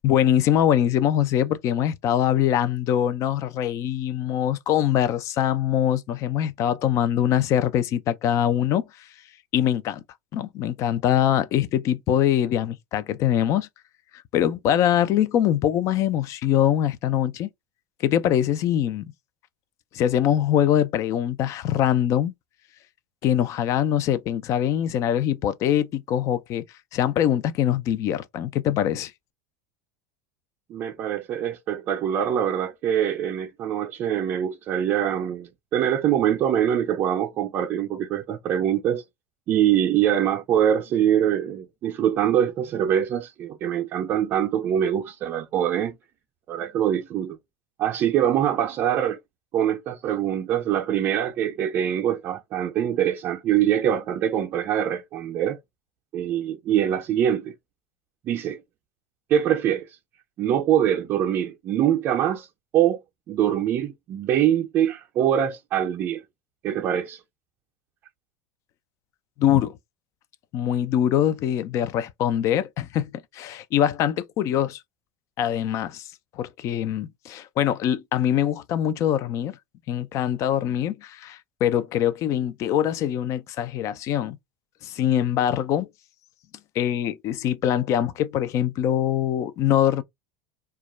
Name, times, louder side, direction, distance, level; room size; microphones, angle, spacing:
voice 1, 0.0-8.8 9.5-10.0 10.3-13.7 14.1-17.5 18.0-19.1 19.9-22.3 23.2-26.6 26.9-29.1 69.4-69.7 70.5-74.8 75.4-76.1 76.4-79.6 79.9-84.4 84.8-85.9 86.8-90.0, left 10 dB, 50° left, 0.3 m, -23 dB
voice 2, 30.7-39.0 39.5-46.0 46.5-47.4 47.8-49.2 49.5-55.6 56.1-57.5 58.2-58.6 59.3-60.0 60.4-62.5 62.7-63.0 63.3-66.2 66.6-67.2, right 10 dB, 45° right, 0.5 m, -24 dB
2.3 x 2.1 x 3.0 m
hypercardioid pair, 95°, 7 cm